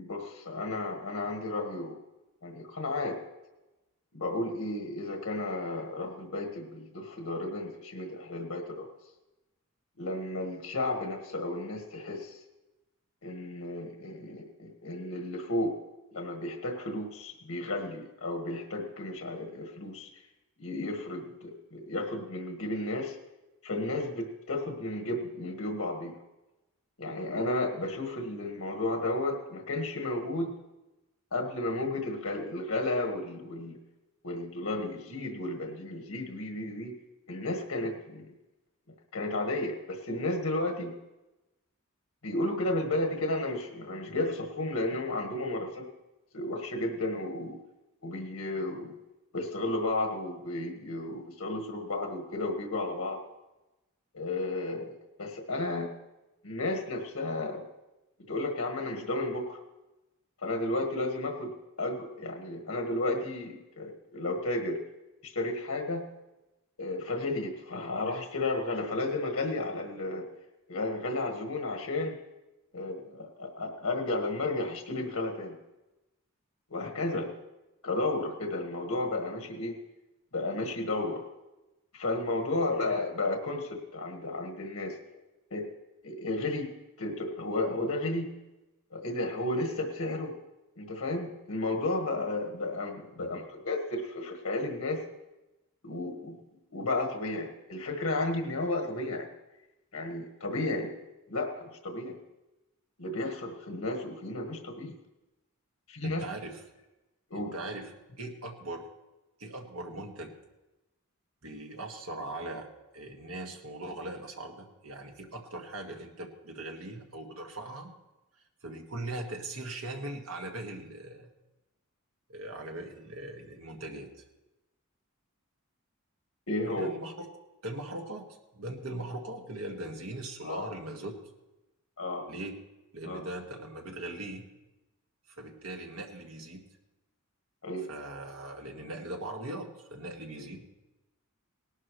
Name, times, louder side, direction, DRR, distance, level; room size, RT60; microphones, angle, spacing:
voice 1, 0.0-2.0 2.4-3.2 4.1-8.9 10.0-12.4 13.2-15.7 16.1-20.1 20.6-23.2 23.6-26.2 27.0-30.5 31.3-33.8 34.2-36.9 37.3-38.3 39.1-41.0 42.2-45.9 46.3-47.6 48.0-49.0 49.3-53.2 54.1-55.9 56.4-57.6 58.3-59.6 60.4-64.8 65.2-66.1 66.8-70.3 70.7-72.2 72.7-75.6 76.7-77.3 77.8-79.8 80.3-81.2 81.9-85.2 85.5-85.7 86.0-86.7 87.0-88.3 88.9-90.3 90.8-95.0 95.8-96.4 96.7-99.3 99.9-100.9 101.3-102.2 103.0-104.9 105.9-106.2 107.3-107.5 126.5-126.9 130.4-130.7 132.0-132.2 133.0-133.2 137.6-137.9 140.4-140.5, left 2 dB, 85° left, 2 dB, 1.5 m, -33 dB
voice 2, 106.0-106.6 107.3-107.9 108.2-108.9 109.4-110.3 111.4-112.7 112.9-117.9 118.6-121.3 122.3-124.2 126.6-127.3 127.6-128.3 128.5-131.1 132.3-132.6 132.9-134.5 135.3-136.6 137.9-140.7, right 1 dB, 70° right, 2 dB, 1.8 m, -40 dB
18.5 x 12.0 x 3.1 m, 1.0 s
head